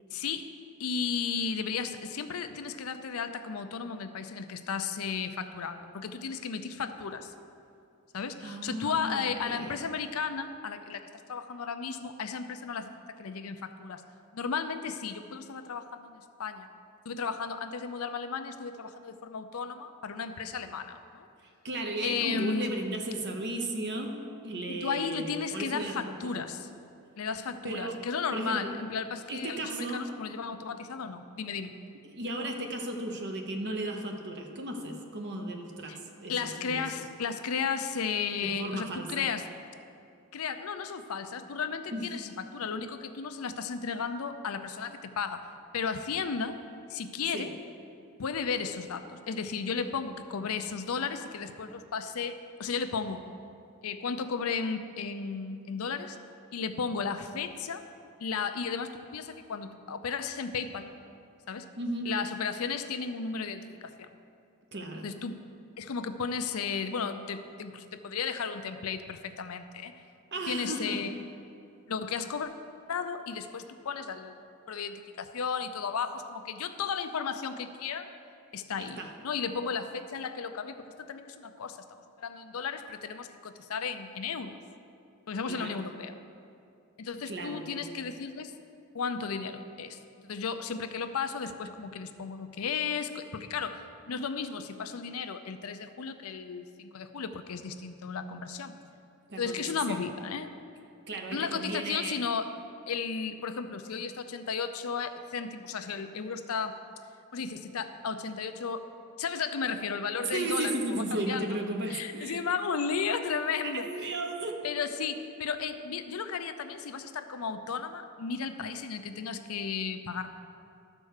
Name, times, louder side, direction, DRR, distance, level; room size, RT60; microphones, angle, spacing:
voice 1, 0.1-0.5 0.8-7.3 8.1-12.9 13.2-14.0 14.3-16.7 17.1-21.3 22.0-22.7 24.7-26.7 27.2-31.7 35.9-36.0 36.3-39.5 40.3-45.5 45.7-46.6 46.9-47.5 48.2-53.2 53.8-56.2 56.5-57.8 58.2-60.9 61.5-61.7 62.1-64.1 65.0-65.4 65.8-69.9 70.5-71.1 71.9-72.5 72.9-74.4 74.7-78.1 78.5-81.8 82.2-84.6 85.3-86.1 87.0-88.5 88.9-90.0 90.2-98.7 99.4-100.5 101.3-102.6 102.9-106.8 107.3-108.9 109.2-110.7 111.3-111.5 111.9-113.9 114.6-120.3, left 5 dB, 80° left, 9 dB, 0.5 m, -34 dB
voice 2, 8.4-9.8 21.6-26.5 27.6-28.0 28.3-28.8 29.3-30.1 32.1-36.8 38.4-39.2 41.9-42.1 47.3-47.5 61.8-62.2 64.7-65.1 70.3-71.0 78.8-79.1 85.5-85.8 87.3-87.8 99.3-100.0 101.1-102.2 110.2-112.4 113.6-114.6, right 1 dB, 55° right, 3 dB, 0.9 m, -35 dB
12.0 x 4.5 x 6.5 m, 2.5 s
head